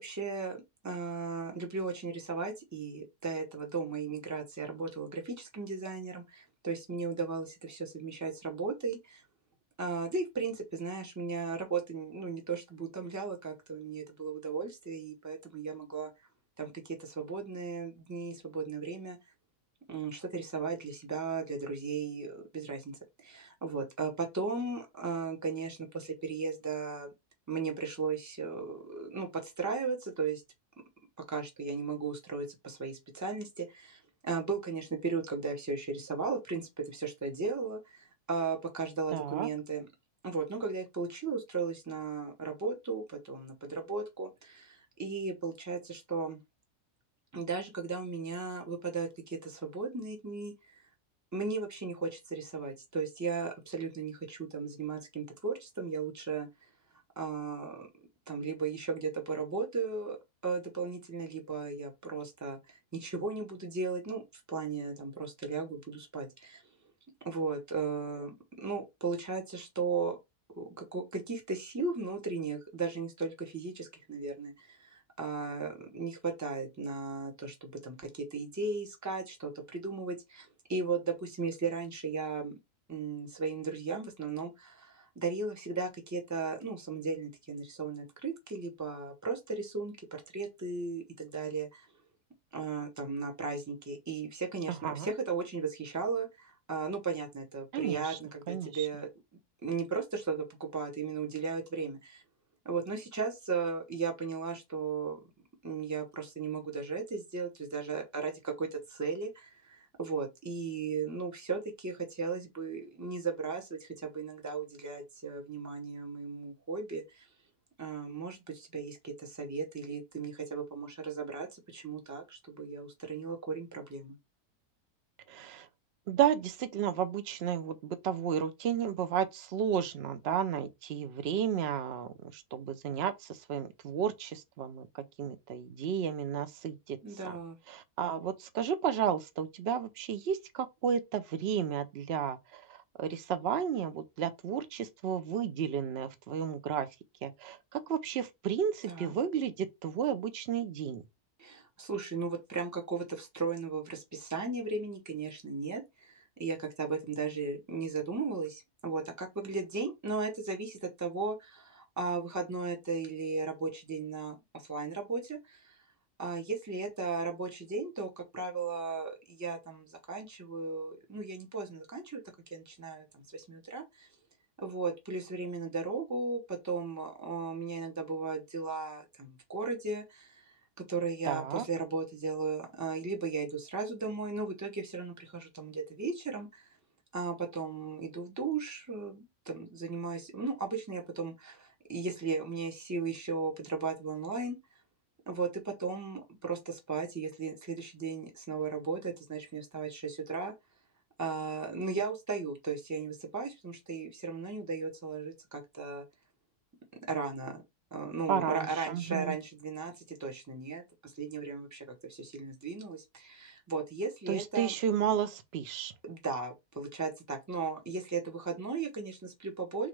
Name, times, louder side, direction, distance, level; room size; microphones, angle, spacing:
voice 1, 0.0-9.2 9.8-16.1 16.6-19.2 19.9-27.1 27.5-30.4 31.3-39.9 40.2-46.4 47.3-50.5 51.3-56.5 57.2-57.9 58.3-60.2 60.4-64.2 64.5-66.6 67.2-70.2 70.5-82.5 82.9-91.9 92.5-99.1 99.6-102.2 102.6-105.2 105.6-117.2 117.8-124.1 137.0-137.6 148.9-149.1 151.4-165.8 166.2-172.2 172.5-174.1 174.6-180.4 180.9-186.7 187.1-194.6 195.3-200.5 201.2-206.0 207.1-207.6 207.9-214.7 216.0-219.9, right 4 dB, 15° right, 0.8 m, -36 dB
voice 2, 39.1-39.5 94.8-95.1 97.7-98.2 98.5-98.9 125.3-125.7 126.1-134.9 135.2-137.0 137.2-137.4 137.7-146.9 147.2-151.0 181.2-181.6 208.3-209.4 214.3-215.9, right 8 dB, 65° right, 0.6 m, -32 dB
3.7 x 2.5 x 4.5 m
omnidirectional pair, 1.7 m